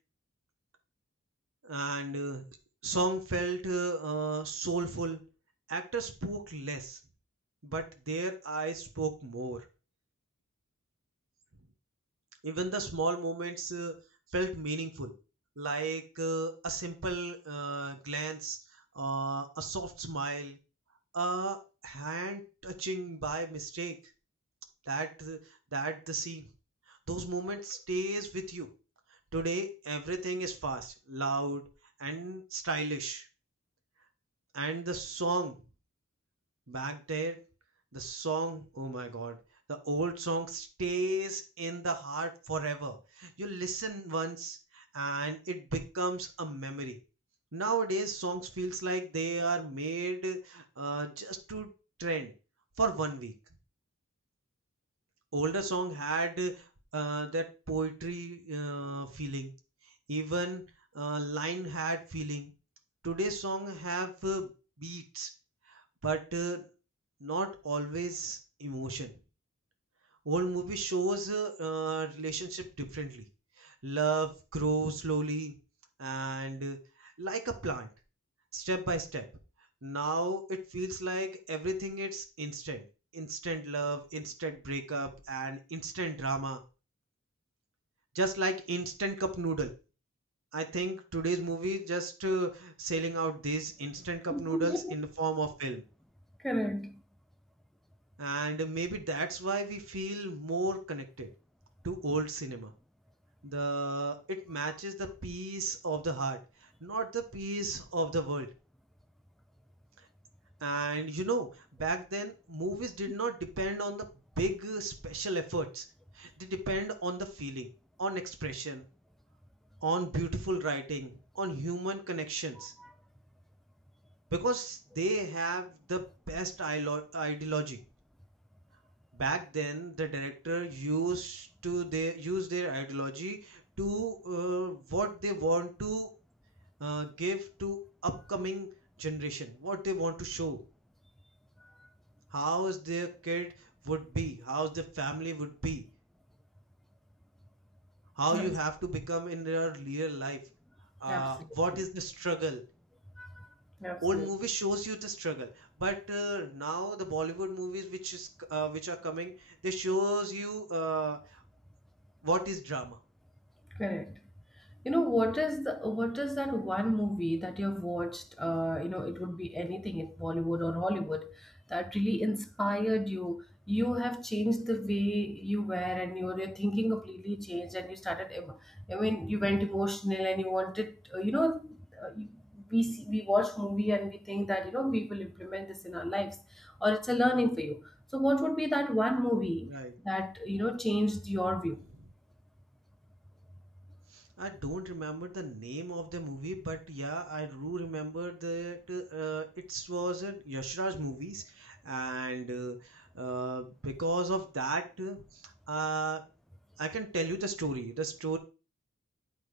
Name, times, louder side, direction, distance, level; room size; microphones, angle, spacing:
voice 1, 1.6-2.4 2.8-5.2 5.7-7.0 7.6-9.6 12.4-13.9 14.3-15.1 15.6-18.6 18.9-20.6 21.1-23.9 24.9-25.4 25.7-26.4 27.1-28.7 29.3-31.6 32.0-33.2 34.5-35.6 36.7-37.4 37.9-39.4 39.8-47.0 47.5-51.7 52.0-52.3 52.8-53.3 55.3-56.7 56.9-59.5 60.1-60.6 60.9-62.5 63.0-64.5 64.8-65.3 66.0-66.6 67.2-69.1 70.2-73.2 73.6-75.5 76.0-77.9 78.5-79.3 79.8-82.8 83.1-86.6 88.1-89.7 90.5-95.8 98.2-101.3 101.8-102.7 103.4-106.4 106.8-108.5 110.6-111.5 111.8-114.1 114.4-115.8 116.2-117.7 118.0-118.8 119.8-122.7 124.3-127.8 129.1-136.1 136.8-137.8 138.0-138.7 139.0-140.6 142.3-143.5 143.8-145.8 148.2-150.4 151.0-152.6 154.0-155.5 155.8-161.2 162.2-163.0 189.7-189.9 194.1-205.2 205.7-206.2 206.8-208.4, right 2 dB, 75° right, 1.3 m, -33 dB
voice 2, 94.3-94.9 96.4-97.0 122.6-122.9 148.3-148.5 151.1-151.3 153.2-153.5 153.8-154.3 163.8-164.2 164.8-189.7 190.0-191.8, equal, ahead, 0.4 m, -31 dB
10.5 x 4.3 x 4.9 m
head